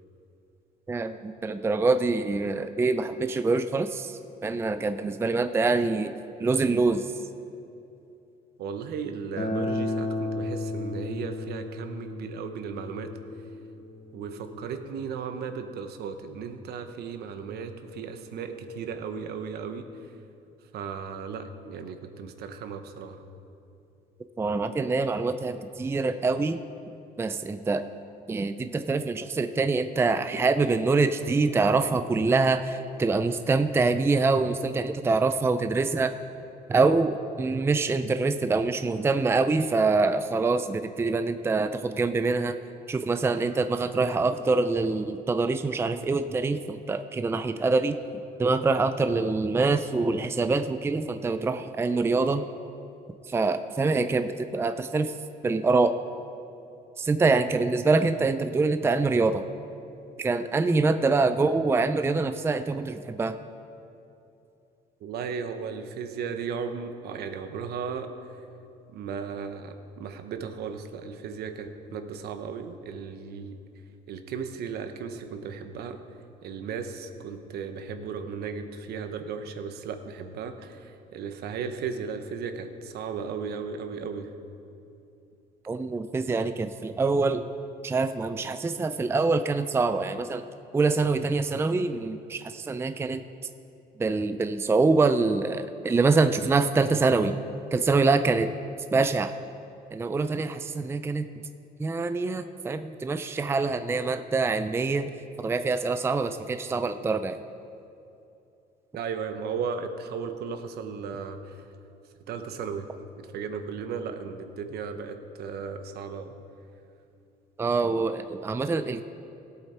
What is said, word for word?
يعني انت للدرجه دي ايه ما حبيتش البيولوجي خالص؟ مع ان كانت بالنسبه لي ماده يعني لوز اللوز. والله البيولوجي ساعات كنت بحس ان هي فيها كم كبير قوي من المعلومات، وفكرتني نوعا ما بالدراسات ان انت في معلومات وفي اسماء كتيرة قوي قوي قوي. فلا يعني كنت مسترخمة بصراحة. هو انا معاك ان هي معلوماتها كتير قوي، بس انت يعني دي بتختلف من شخص للتاني. انت حابب النوليدج دي تعرفها كلها، تبقى مستمتع بيها ومستمتع ان انت تعرفها وتدرسها، او مش انترستد او مش مهتم قوي، فخلاص بتبتدي بقى ان انت تاخد جنب منها. تشوف مثلا انت دماغك رايحه اكتر للتضاريس ومش عارف ايه والتاريخ، فانت كده ناحيه ادبي. دماغك رايحه اكتر للماث والحسابات وكده، فانت بتروح علم رياضه. ف- فاهم؟ هي كانت بتبقى تختلف بالاراء. بس انت يعني كان بالنسبه لك، انت انت بتقول ان انت علم رياضه، كان انهي ماده بقى جوه علم الرياضه نفسها انت ما كنتش بتحبها؟ والله هو الفيزياء دي عم آه يعني عمرها ما ما حبيتها خالص. لا الفيزياء كانت مادة صعبة قوي. ال... الكيمستري، لا الكيمستري كنت بحبها. الماس كنت بحبه رغم ان انا جبت فيها درجة وحشة، بس لا بحبها. ال- فهي الفيزياء، لا الفيزياء كانت صعبة قوي قوي قوي قوي. ان الفيزياء يعني كانت في الاول، مش عارف، ما مش حاسسها في الاول كانت صعبه. يعني مثلا اولى ثانوي تانية ثانوي مش حاسسها ان هي كانت بال... بالصعوبه ال- اللي مثلا شفناها في ثالثه ثانوي. ثالثه ثانوي لا كانت بشعه. انما اولى تانية حاسسها ان هي كانت يعني ها، فاهم، تمشي حالها ان هي ماده علميه، فطبيعي فيها اسئله صعبه بس ما كانتش صعبه للدرجه يعني. ايوه أيوة، ما هو التحول كله حصل آه، في تالتة ثانوي. اتفاجئنا كلنا لا ان الدنيا بقت آه، صعبة أوي. اه و- عامة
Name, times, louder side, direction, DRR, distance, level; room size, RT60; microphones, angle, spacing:
voice 1, 0.9-6.1 6.4-7.0 24.4-26.6 27.2-27.8 28.3-36.1 36.7-42.6 42.9-48.0 48.4-52.4 53.3-55.1 55.4-56.0 57.0-59.4 60.2-63.3 85.7-87.5 87.8-90.4 90.7-93.2 94.0-97.4 97.7-98.5 98.9-99.3 99.9-101.3 101.8-105.1 105.4-107.4 117.6-119.0, right 3 dB, 15° right, 10 dB, 0.4 m, -25 dB
voice 2, 8.6-13.1 14.1-20.1 20.7-23.2 65.0-68.1 68.9-73.5 74.1-76.0 76.4-84.3 108.9-111.7 112.3-112.9 113.3-116.4, right 6 dB, 70° right, 7 dB, 1.1 m, -35 dB
Acoustic guitar, 9.4-14.6, left 2 dB, 50° left, 2.3 m, -33 dB
17.0 x 8.2 x 4.3 m, 2.7 s
cardioid pair, 110°, 17 cm